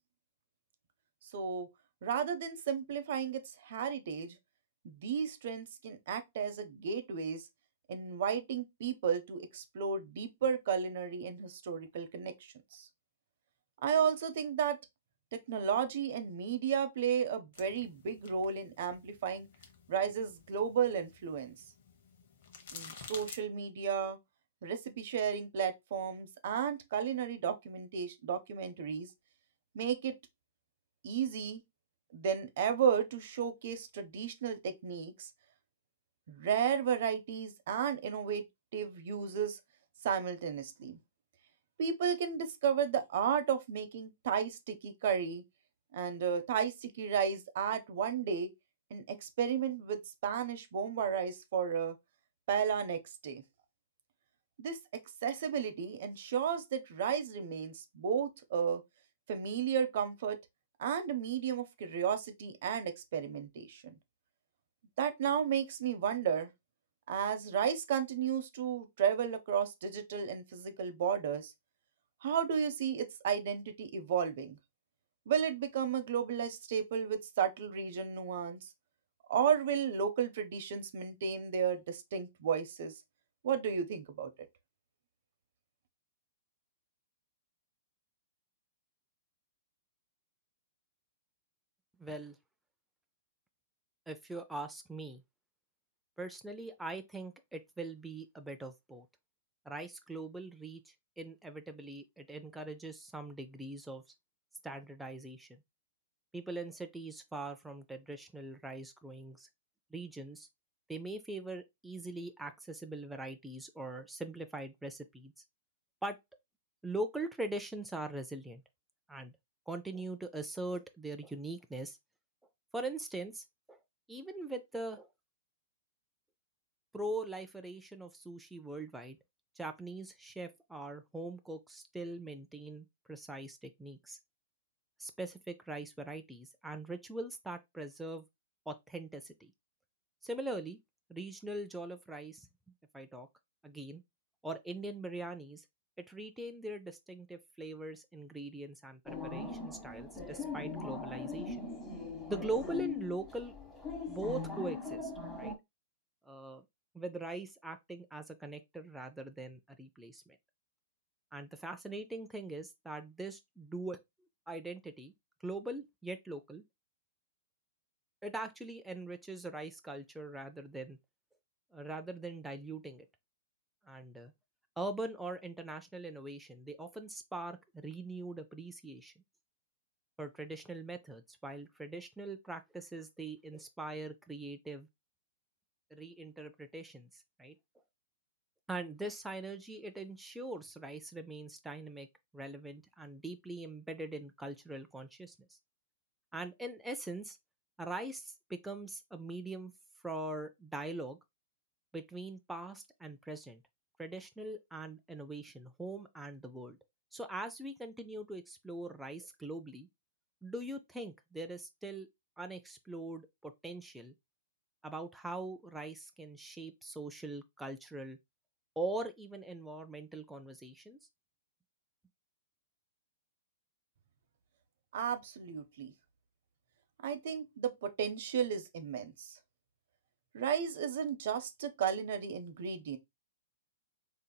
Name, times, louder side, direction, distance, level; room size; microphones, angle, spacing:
voice 1, 1.3-1.7 2.0-4.4 4.8-7.4 7.9-12.3 12.7-12.9 13.8-14.8 15.3-19.5 19.9-21.5 22.7-24.2 24.6-29.1 29.7-30.1 31.0-31.6 32.1-35.3 36.3-38.4 38.7-39.6 40.0-41.0 41.8-45.4 45.9-48.5 48.9-51.9 52.5-53.4 54.6-54.8 55.2-58.8 59.3-60.4 60.8-63.9 65.0-66.5 67.1-71.5 72.2-74.6 75.3-78.6 79.3-82.9 83.4-84.3 224.9-225.9 227.0-229.4 230.3-233.0, right 7 dB, 60° right, 0.7 m, -33 dB
sound 1, 17.5-23.4, left 6 dB, 65° left, 0.8 m, -52 dB
voice 2, 92.0-92.4 94.1-95.2 96.2-99.1 99.7-104.0 104.6-105.6 106.3-109.5 109.9-110.5 110.9-115.3 116.0-116.2 116.8-118.6 119.1-119.3 119.7-122.0 122.7-123.8 124.1-125.1 126.9-129.2 129.6-134.2 135.0-138.2 138.7-139.5 140.2-140.8 141.1-142.5 142.9-143.3 143.6-144.0 144.4-145.6 146.0-151.6 152.3-153.6 154.1-155.1 155.4-155.5 156.2-156.6 156.9-160.4 161.3-164.0 164.5-165.1 165.4-166.6 168.2-171.0 171.7-173.1 173.9-174.3 174.8-179.1 180.2-184.9 185.9-187.6 188.7-192.1 192.3-195.6 196.3-197.4 197.8-199.7 200.0-201.2 201.9-203.6 204.0-206.8 207.1-209.9 210.4-212.1 212.4-214.1 214.8-218.2 218.8-221.0, right 2 dB, 5° right, 0.4 m, -42 dB
sound 2, 149.1-155.6, left 4 dB, 10° left, 1.0 m, -40 dB
3.7 x 2.7 x 2.2 m
hypercardioid pair, 130°, 0 cm